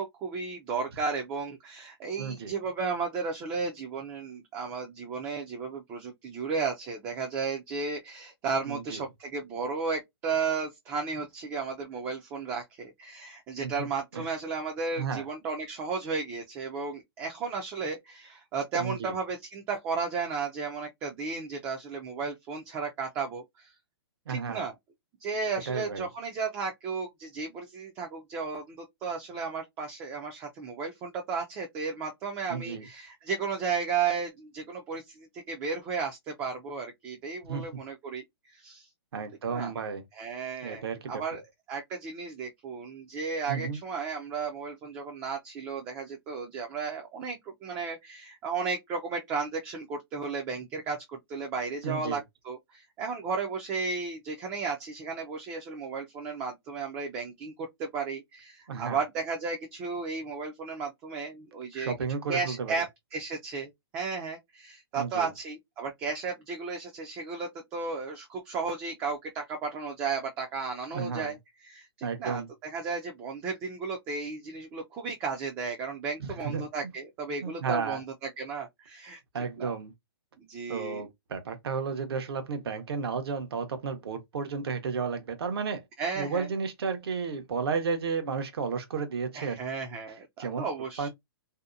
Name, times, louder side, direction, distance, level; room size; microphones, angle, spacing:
voice 1, 0.0-23.7 24.3-24.7 25.2-38.9 39.5-39.7 40.1-41.4 41.7-61.9 62.3-79.2 79.6-79.7 80.4-81.0 86.0-86.5 89.4-91.1, right 5 dB, 20° right, 0.4 m, -34 dB
voice 2, 2.2-2.5 8.7-9.0 13.6-13.9 14.1-14.3 15.0-15.2 18.8-19.1 24.3-24.7 25.7-26.1 32.5-32.9 37.5-37.6 39.1-40.0 40.6-41.2 43.5-43.8 51.8-52.2 58.7-59.0 61.7-62.8 65.0-65.3 70.9-71.3 72.0-72.5 76.2-76.9 77.4-78.0 79.3-79.9 80.7-85.8 86.1-89.6 90.4-90.6 91.0-91.1, right 5 dB, 70° right, 0.9 m, -33 dB
2.7 x 2.1 x 2.4 m
hypercardioid pair, 145°, 13 cm